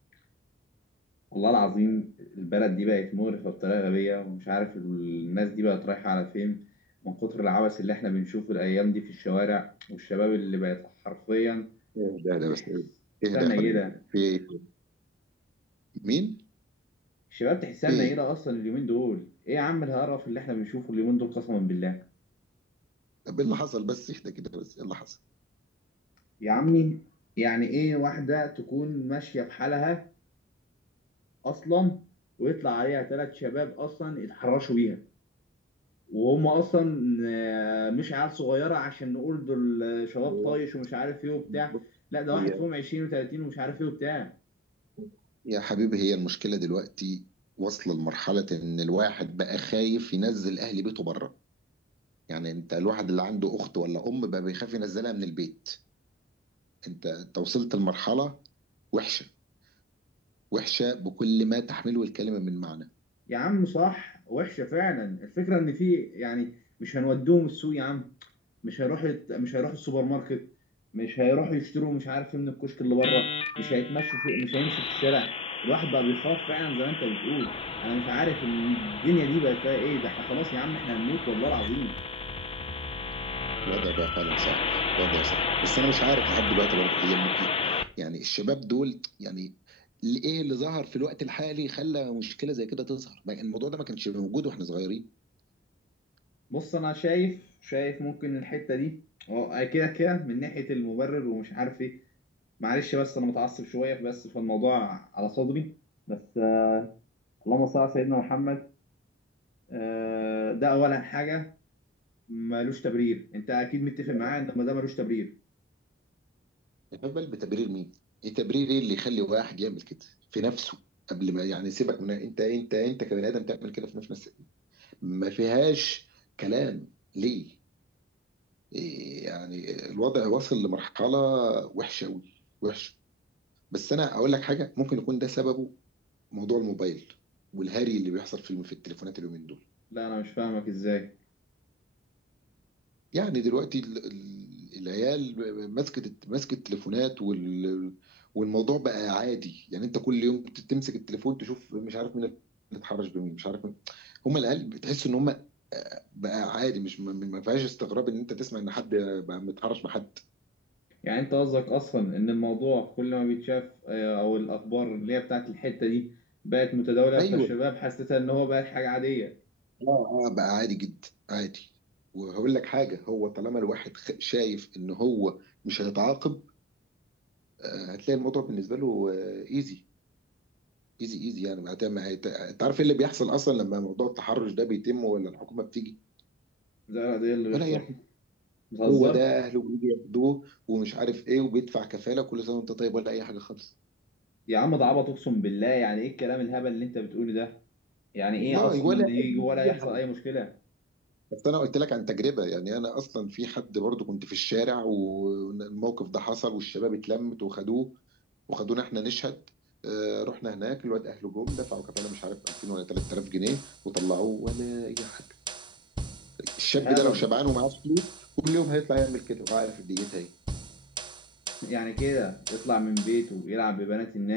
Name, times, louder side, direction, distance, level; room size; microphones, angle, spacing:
voice 1, 1.3-2.1 2.3-6.6 7.0-10.8 11.0-11.6 12.5-12.6 13.3-13.9 17.3-22.0 26.4-27.0 27.4-30.0 31.4-32.0 32.4-35.0 36.1-41.7 42.1-44.3 63.3-66.5 66.8-68.0 68.6-70.4 70.9-73.3 73.6-75.3 75.6-77.5 77.8-81.9 96.5-98.9 99.3-101.9 102.6-105.7 106.1-106.9 107.4-108.6 109.7-111.5 112.3-115.3 139.9-141.1 161.0-166.1 166.4-169.3 186.9-187.8 188.7-189.2 194.5-197.5 198.1-200.5 216.7-217.2 221.6-224.3, left 2 dB, 50° left, 1.4 m, -28 dB
voice 2, 12.0-12.9 13.2-14.7 16.0-16.4 17.9-18.1 23.3-25.2 40.3-40.6 41.5-41.8 42.3-42.6 45.0-45.1 45.4-47.2 47.6-51.3 52.3-55.8 56.8-58.4 58.9-59.3 60.5-62.9 83.6-84.6 85.0-87.5 88.0-89.5 90.0-95.1 114.0-114.5 116.9-117.9 118.2-120.0 120.3-120.8 121.1-124.3 125.0-126.0 126.4-126.9 127.1-127.5 128.7-132.2 132.6-132.9 133.7-135.7 136.3-137.0 137.5-139.6 143.1-147.9 148.3-152.3 152.7-155.4 155.7-160.1 167.2-167.5 169.8-170.9 171.3-171.7 172.1-175.4 175.6-176.4 177.6-179.8 181.0-185.9 187.5-187.8 188.9-193.7 198.4-200.0 201.3-207.9 208.5-209.4 209.8-215.2 216.4-218.1 218.4-220.3, right 3 dB, 55° right, 0.7 m, -29 dB
sound 1, 73.0-87.8, left 5 dB, 30° left, 1.0 m, -31 dB
sound 2, 81.4-86.7, left 1 dB, 80° left, 1.4 m, -41 dB
sound 3, 211.5-223.3, right 3 dB, 25° right, 0.9 m, -38 dB
14.5 x 8.7 x 5.6 m
head